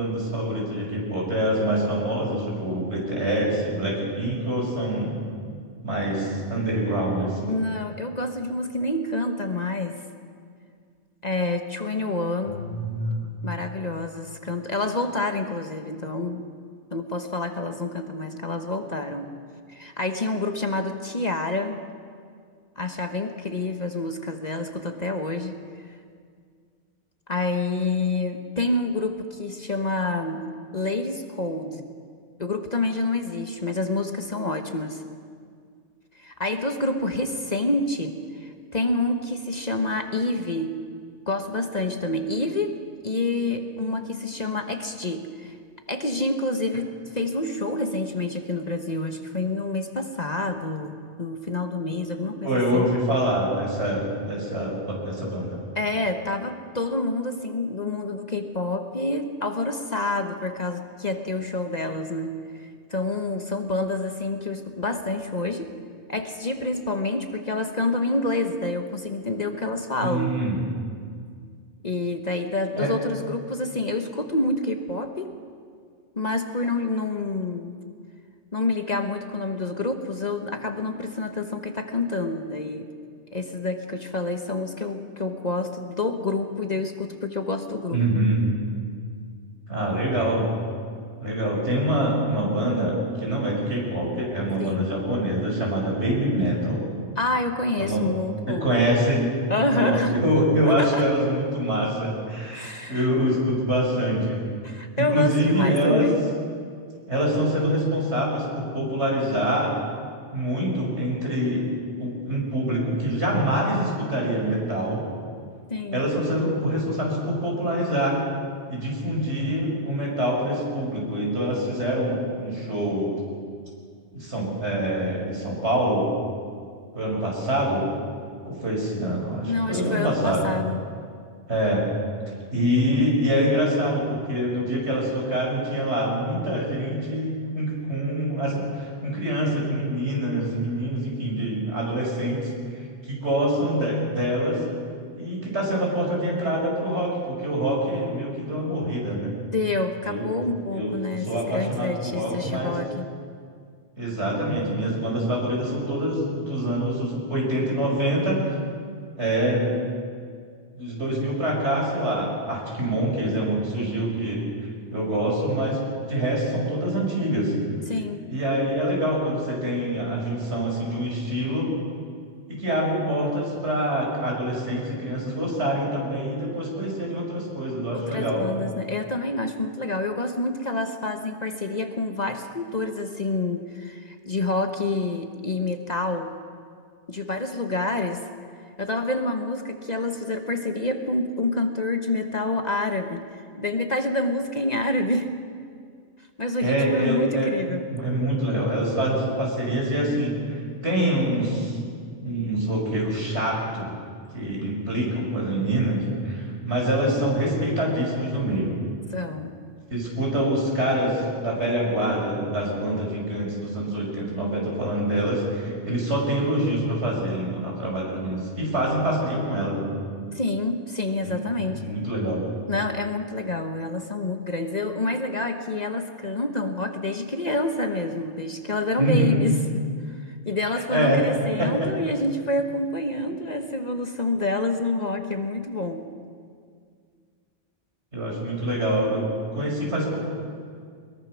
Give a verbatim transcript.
Dos meus favoritos de K-pop é as mais famosas, tipo B T S, Blackpink, ou são mais underground, assim? Não, eu gosto de música que nem canta mais. É, vinte e um, maravilhosas. Canto... Elas voltaram, inclusive, então eu não posso falar que elas não cantam mais, que elas voltaram. Aí tinha um grupo chamado Tiara, achava incrível as músicas dela, escuto até hoje. Aí tem um grupo que se chama Ladies Cold. O grupo também já não existe, mas as músicas são ótimas. Aí dos grupos recente, tem um que se chama Eve. Gosto bastante também. Eve e uma que se chama X G. X G, inclusive, fez um show recentemente aqui no Brasil. Acho que foi no mês passado, no final do mês, alguma coisa Pô, eu assim. ouvi falar dessa, dessa, dessa banda. É, tava todo mundo, assim, do mundo do K-pop alvoroçado por causa que ia ter o show delas, né? Então, são bandas, assim, que eu escuto bastante hoje. X G, principalmente, porque elas cantam em inglês, daí eu consigo entender o que elas falam. Hum, E daí, da- dos é, outros grupos, assim, eu escuto muito K-pop, mas por não, não, não me ligar muito com o nome dos grupos, eu acabo não prestando atenção quem tá cantando. Daí, esses daqui que eu te falei são os que eu, que eu gosto do grupo, e daí eu escuto porque eu gosto do grupo. uhum. Ah, legal. Legal. Tem uma, uma banda que não é de K-pop, é uma banda Sim. japonesa chamada Baby Metal. Ah, eu É conheço, uma, muito você bom. conhece? Nossa, Aham. eu, eu acho elas muito massa. Eu escuto bastante. Eu gosto Inclusive, demais também. elas elas estão sendo responsáveis por popularizar muito entre o- um público que jamais escutaria metal. Elas Sim. estão sendo responsáveis por popularizar e difundir o metal para esse público. Então, elas fizeram um show em São, eh, em São Paulo, foi ano passado, ou foi esse ano? Acho que Não, foi acho que ano foi ano passado. passado. É, e, e é engraçado, porque no dia que elas tocaram, tinha lá muita gente com, com, as, com crianças, com meninas, meninos, enfim, de adolescentes que gostam de- delas e que está sendo a porta de entrada para o rock, porque o rock meio que deu uma morrida, né? Deu, acabou um Eu, pouco, eu né? sou Esses grandes apaixonado por artistas rock, de mas rock. exatamente, minhas bandas favoritas são todas dos anos oitenta e noventa. É, dos dois mil pra cá, sei lá, Arctic Monkeys é uma que surgiu que eu gosto, mas de resto são todas antigas. Sim, E aí é legal quando você tem a junção assim de um estilo e que abre portas para adolescentes e crianças gostarem também e depois conhecerem outras coisas. Eu acho outras legal. bandas, né? Eu também acho muito legal. Eu gosto muito que elas fazem parceria com vários cantores, assim, de rock e metal, de vários lugares. Eu tava vendo uma música que elas fizeram parceria com um cantor de metal árabe. Daí metade da música é em árabe. Mas o É, ritmo é muito é, é, incrível. é muito legal. Elas fazem parcerias e assim, tem uns, uns roqueiros chato que implicam com as meninas, mas elas são respeitadíssimas no meio. São. Você escuta os caras da velha guarda das bandas gigantes dos anos oitenta, noventa falando delas, eles só têm elogios para fazer no trabalho das meninas. E fazem parceria com elas, né? Sim, sim, É exatamente. muito legal. Não, é muito legal, elas são muito grandes. Eu- o mais legal é que elas cantam rock desde criança mesmo, desde que elas eram babies. Uhum. E delas foram crescendo e a É. gente foi acompanhando essa evolução delas no rock, é muito bom. Eu acho muito legal. Eu conheci faz pouco.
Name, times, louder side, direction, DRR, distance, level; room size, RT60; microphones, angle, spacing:
voice 1, 0.0-5.2 5.8-7.6 12.6-13.3 52.4-55.6 70.0-70.6 72.8-72.9 87.9-88.4 89.7-90.5 91.2-96.8 97.8-98.1 98.5-99.2 99.7-104.4 105.0-106.1 107.1-109.7 110.3-111.6 112.0-115.0 115.9-118.2 118.7-123.1 124.1-126.1 126.9-127.9 128.4-130.5 131.5-131.8 132.5-144.6 145.1-149.3 150.0-150.2 150.7-151.0 151.3-152.8 154.0-158.6 159.2-159.8 160.7-164.4 164.9-167.5 168.3-171.7 172.5-178.4 196.6-197.5 197.9-201.8 202.2-204.0 204.3-208.7 209.9-219.9 221.2-222.4 229.0-229.4 230.9-231.2 231.6-231.9 238.1-239.2 239.5-240.2, right 1 dB, 70° right, -2 dB, 5.9 m, -25 dB
voice 2, 7.4-10.0 11.2-12.6 13.4-16.4 16.9-19.3 19.7-21.8 22.8-25.9 27.3-30.4 30.7-31.8 32.4-35.0 36.2-40.8 41.2-45.6 45.9-53.0 55.7-65.7 66.1-70.4 71.8-75.3 76.1-77.8 78.5-82.9 83.3-88.0 94.6-94.9 97.2-98.7 99.5-100.2 100.7-101.1 102.5-103.1 104.6-106.3 115.7-116.1 129.4-130.8 149.5-153.0 167.9-168.3 177.9-186.4 187.1-188.3 188.8-193.2 193.5-195.3 196.4-197.8 209.1-209.5 220.3-221.9 222.7-229.6 230.1-236.1, left 2 dB, 40° left, 6 dB, 1.1 m, -27 dB
22.0 x 21.5 x 6.2 m, 2.1 s
omnidirectional pair, 1.2 m